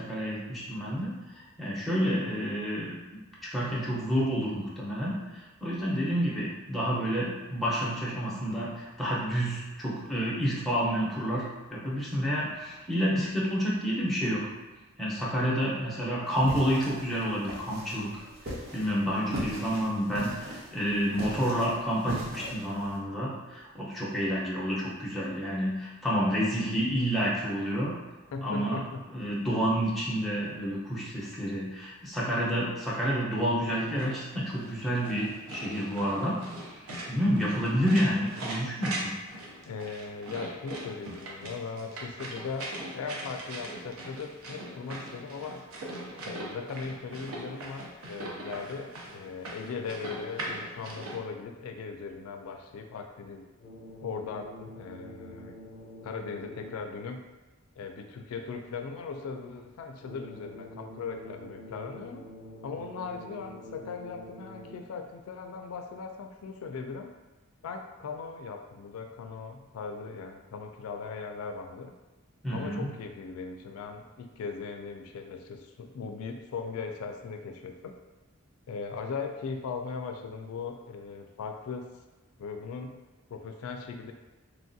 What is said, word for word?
karar etmiştim ben de. Yani şöyle e, çıkarken çok zor olur muhtemelen. O yüzden dediğim gibi daha böyle başlangıç aşamasında daha düz, çok e, irtifa almayan turlar yapabilirsin veya illa bisiklet olacak diye de bir şey yok. Yani Sakarya'da mesela kamp olayı çok güzel olabilir, kampçılık. Bilmiyorum daha önce bir zaman ben e, motorla kampa gitmiştim zamanında. O da çok eğlenceli, o da çok güzel. Yani tamam rezilliği illaki oluyor ama e, doğanın içinde böyle kuş sesleri. Sakarya'da Sakarya'da doğal güzellikler açısından çok güzel bir şehir bu arada. Bilmiyorum, yapılabilir yani. Ee, ya bunu söyleyeyim ya. Ben açıkçası burada her farklı yapacakları hep bulmak istedim ama zaten benim kariyerlerim var. İleride Ege'de İstanbul'a sonra gidip Ege üzerinden başlayıp Akdeniz, oradan e, Karadeniz'e tekrar dönüp e, bir Türkiye turu planım var. O sırada sen çadır üzerinden kamp kurarak planlıyorum. Ama onun haricinde ben Sakarya'da yaptığım en keyifli aktivitelerden bahsedersem şunu söyleyebilirim. Ben kano yaptım. Burada kano tarzı yani kano kiralayan yerler vardı. Hmm. Ama çok keyifliydi benim için. Ben ilk kez denediğim bir şey açıkçası. Bu bir son bir ay içerisinde keşfettim. Ee, acayip keyif almaya başladım. Bu e, farklı ve bunun profesyonel şekilde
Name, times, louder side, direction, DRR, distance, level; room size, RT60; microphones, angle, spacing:
voice 1, 0.0-3.0 3.4-14.5 15.0-18.1 18.7-27.9 28.4-28.8 29.1-36.4 36.6-36.8 37.1-39.1 72.4-72.9, equal, ahead, -7 dB, 0.6 m, -29 dB
sound 1, 16.3-23.0, equal, 50° right, 0.8 m, -40 dB
voice 2, 19.0-19.5 28.3-29.0 39.6-45.6 46.2-53.5 54.0-55.5 56.0-57.2 57.8-62.2 62.6-67.1 67.6-71.9 72.5-78.0 78.7-81.9 82.4-83.0 83.3-84.1, left 5 dB, 85° left, 5 dB, 0.3 m, -39 dB
sound 2, 33.7-51.2, right 1 dB, 80° right, 0.6 m, -40 dB
sound 3, 53.6-57.0 60.0-65.0, equal, 40° left, 0.7 m, -47 dB
3.1 x 2.3 x 2.6 m, 1.2 s
head